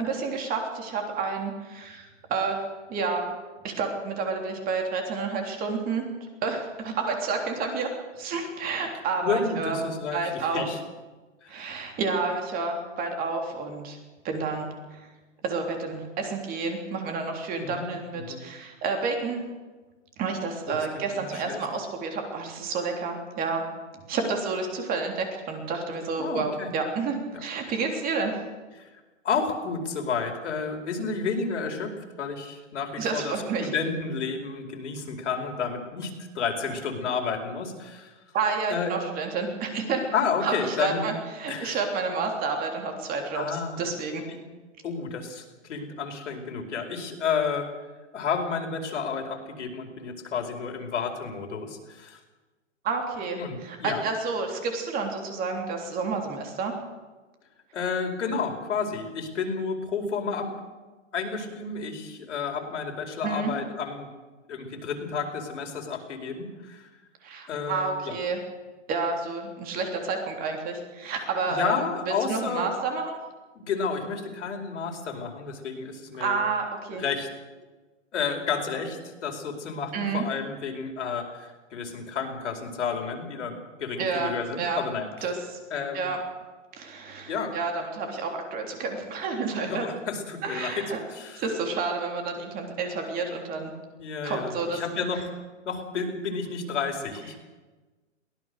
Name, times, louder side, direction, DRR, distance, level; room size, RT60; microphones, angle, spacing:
voice 1, 0.0-2.6 2.9-3.3 3.6-6.1 6.4-7.9 8.2-9.8 10.1-10.6 11.5-14.0 14.2-15.1 15.4-19.4 20.2-23.7 24.1-28.3 33.0-33.7 38.3-40.0 40.4-43.4 43.8-44.2 52.8-56.8 63.2-63.5 67.2-68.4 68.9-71.7 72.1-73.0 76.2-77.0 79.9-80.3 84.0-84.8 85.2-85.6 85.9-86.2 86.7-89.9 90.4-91.0 91.4-93.7 94.2-94.8, right 4 dB, 25° right, 3 dB, 3.4 m, -30 dB
voice 2, 9.2-10.8 11.4-11.6 17.6-18.4 20.7-21.6 26.2-26.7 28.8-28.9 29.2-38.1 38.7-38.9 40.1-41.1 41.5-41.8 43.3-43.9 44.3-44.4 44.8-47.7 48.1-52.2 53.4-54.0 57.7-60.6 61.1-64.1 64.5-66.9 67.5-68.2 71.5-72.7 73.5-76.4 77.0-77.3 78.1-85.1 85.7-86.1 87.3-87.5 89.6-91.4 94.0-95.4 95.6-97.4, left 5 dB, 70° left, 3 dB, 4.7 m, -31 dB
23.0 x 17.0 x 6.7 m, 1.2 s
hypercardioid pair, 145°, 37 cm